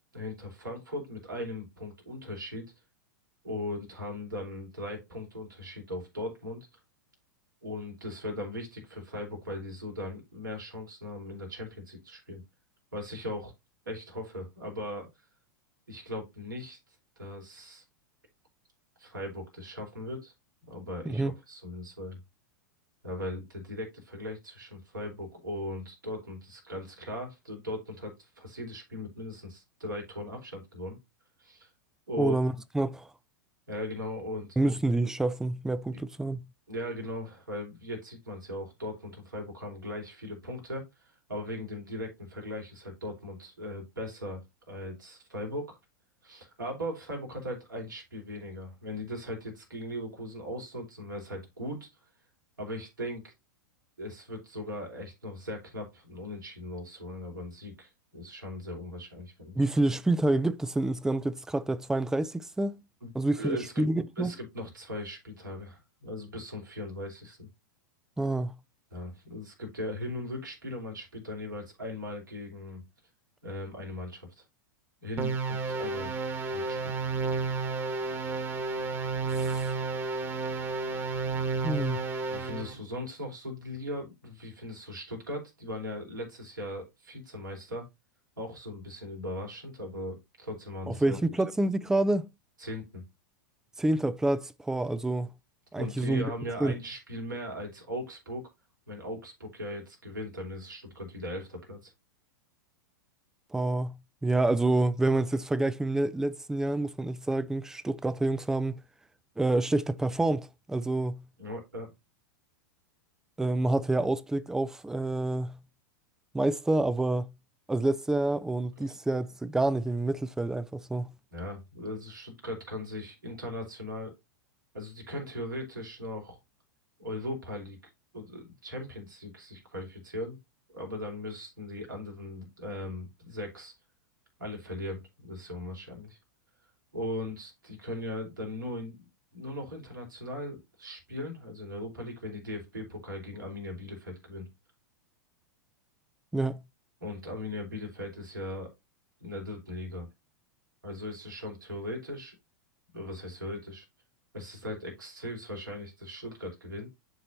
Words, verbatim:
hinter Frankfurt mit einem Punkt Unterschied und haben dann drei Punkte Unterschied auf Dortmund. Und das wäre dann wichtig für Freiburg, weil die so dann mehr Chancen haben, in der Champions League zu spielen. Was ich auch echt hoffe. Aber ich glaube nicht, dass Freiburg das schaffen wird. Aber ich Mhm. hoffe es zumindest, weil, ja, weil der direkte Vergleich zwischen Freiburg und Dortmund ist ganz klar. D- Dortmund hat fast jedes Spiel mit mindestens drei Toren Abstand gewonnen. Oh, dann Und wird's knapp. ja, genau, und Müssen die schaffen, mehr Punkte zu haben. ja, genau, weil jetzt sieht man es ja auch, Dortmund und Freiburg haben gleich viele Punkte, aber wegen dem direkten Vergleich ist halt Dortmund äh, besser als Freiburg. Aber Freiburg hat halt ein Spiel weniger. Wenn die das halt jetzt gegen Leverkusen ausnutzen, wäre es halt gut. Aber ich denke, es wird sogar echt noch sehr knapp ein Unentschieden rausholen, aber ein Sieg ist schon sehr unwahrscheinlich, finde Wie ich. viele Spieltage gibt es denn insgesamt jetzt gerade der zweiunddreißigste? Also wie viele Es Spiele gibt, gibt es es noch? gibt noch zwei Spieltage, also bis zum vierunddreißigsten. Ah, Ja, es gibt ja Hin- und Rückspiele und man spielt dann jeweils einmal gegen ähm, eine Mannschaft. Hin- und einmal Rückspiel. hm. Wie findest du sonst noch so die Liga? Wie findest du Stuttgart? Die waren ja letztes Jahr Vizemeister. Auch so ein bisschen überraschend, aber trotzdem waren Auf sie sehr welchem gut. Platz sind die gerade? Zehnten. Zehnter Platz, boah, also Und eigentlich so ein die haben ja ein bisschen. Spiel mehr als Augsburg. Wenn Augsburg ja jetzt gewinnt, dann ist Stuttgart wieder elfter Platz. Boah. Ja, also wenn man es jetzt vergleicht mit den le- letzten Jahren, muss man echt sagen, Stuttgarter Jungs haben äh, schlechter performt. Also Ja, ja. äh, man hatte ja Ausblick auf äh, Meister, aber also letztes Jahr und dieses Jahr jetzt gar nicht im Mittelfeld einfach so. Ja, also Stuttgart kann sich international, also die können theoretisch noch Europa League oder Champions League sich qualifizieren, aber dann müssten die anderen ähm, sechs alle verlieren. Das ist ja unwahrscheinlich. Und die können ja dann nur, in, nur noch international spielen, also in der Europa League, wenn die D F B-Pokal gegen Arminia Bielefeld gewinnen. Ja, Und Arminia Bielefeld ist ja in der dritten Liga. Also ist es schon theoretisch, was heißt theoretisch? Es ist halt extrem wahrscheinlich, dass Stuttgart gewinnt.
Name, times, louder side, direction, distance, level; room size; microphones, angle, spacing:
voice 1, 0.1-2.7 3.4-6.6 7.6-12.4 12.9-13.5 13.9-15.1 15.9-16.8 17.2-17.8 19.0-20.3 20.7-22.2 23.0-31.0 31.4-31.7 32.1-32.4 33.7-34.7 36.7-44.4 44.7-45.8 46.2-51.9 52.6-53.3 54.0-59.6 63.0-63.9 64.2-67.5 68.9-72.9 73.4-74.4 75.0-76.1 76.5-76.9 81.7-82.0 82.3-87.8 88.4-91.2 92.6-93.0 95.8-98.4 98.9-101.9 111.4-111.9 118.8-119.0 121.3-124.1 124.7-126.4 127.0-127.8 128.1-130.4 130.7-133.7 134.4-136.2 136.9-144.5 147.0-148.7 149.2-150.1 150.8-152.4 152.9-153.9 154.3-156.9, left 1 dB, 75° right, 3.7 m, -39 dB
voice 2, 32.2-33.1 34.6-36.4 59.6-62.7 63.1-64.3 68.2-68.5 79.3-79.7 81.6-82.1 90.9-92.3 93.8-95.3 95.7-96.3 96.6-96.7 103.5-104.0 104.2-108.8 109.4-111.2 113.4-115.6 116.3-117.3 117.7-121.1 146.3-146.6, right 2 dB, 5° right, 0.4 m, -28 dB
sound 1, 75.2-82.7, right 4 dB, 20° right, 1.5 m, -31 dB
11.0 x 4.3 x 2.6 m
figure-of-eight pair, 95°, 11 cm